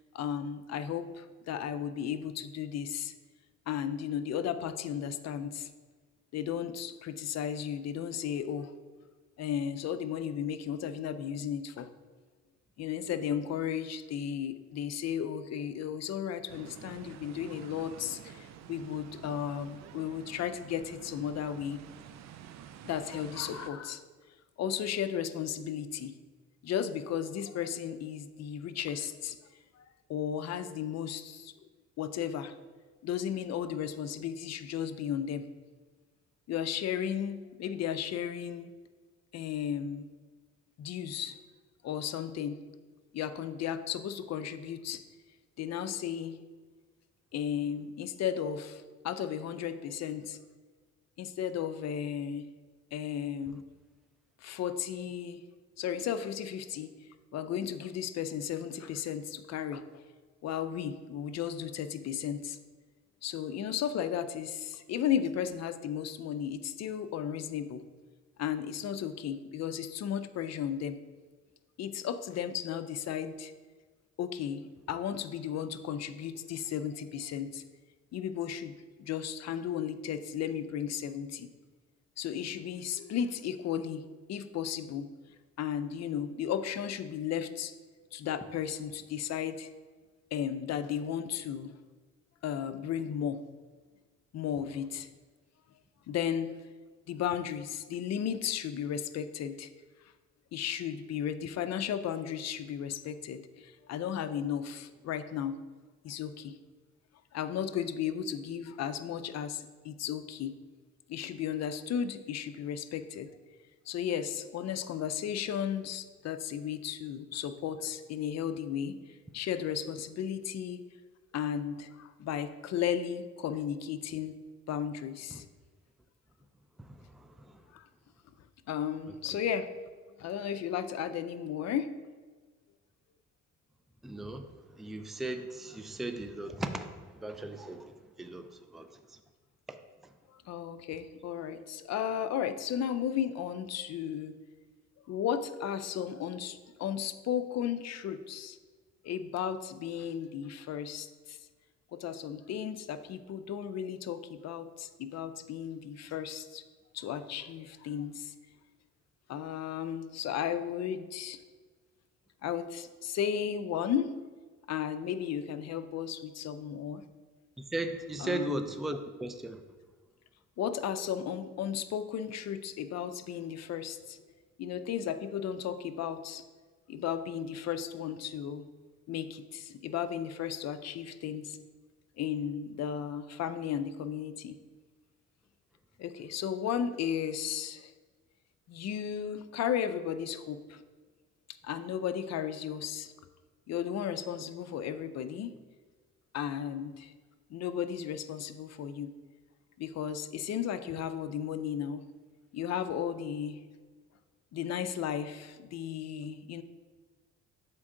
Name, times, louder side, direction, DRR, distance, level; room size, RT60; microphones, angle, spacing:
voice 1, 0.0-3.1 3.7-5.7 6.3-8.7 9.4-11.9 12.8-21.8 22.8-24.0 24.6-26.2 26.6-29.4 29.7-31.5 32.0-32.5 33.0-35.5 36.5-38.7 39.3-40.1 40.8-41.4 41.8-42.6 43.1-45.0 45.6-46.4 47.3-50.4 51.2-52.5 52.9-53.7 54.4-55.4 55.8-56.9 57.3-60.0 60.4-62.6 63.2-67.8 68.4-71.0 71.8-73.5 74.2-77.6 78.1-81.5 82.2-85.1 85.6-87.7 88.1-89.7 90.3-91.8 92.4-93.5 94.3-95.1 96.1-96.5 97.1-99.7 100.5-105.6 106.0-106.6 107.3-110.6 111.1-113.3 113.9-120.8 121.3-124.4 124.7-125.4 127.7-127.9 128.7-129.7 130.2-131.9 140.3-144.4 145.1-148.6 149.0-151.4 151.9-156.6 156.9-158.3 159.3-161.4 162.4-164.2 164.7-167.0 168.2-168.7 170.6-174.2 174.6-176.4 176.9-178.7 179.1-181.6 182.2-184.6 186.0-187.9 188.7-190.8 191.6-193.1 193.7-195.5 196.3-197.1 197.5-199.2 199.8-202.1 202.5-203.6 204.5-206.6, left 9 dB, 60° left, 11 dB, 0.5 m, -34 dB
sound 1, 16.5-23.7, right 9 dB, 60° right, 0.5 m, -49 dB
voice 2, 126.8-127.7 129.3-129.4 134.0-139.2 139.7-140.1 167.6-169.6, right 2 dB, ahead, 7 dB, 0.4 m, -38 dB
7.4 x 4.4 x 3.7 m, 1.4 s
cardioid pair, 90°, 30 cm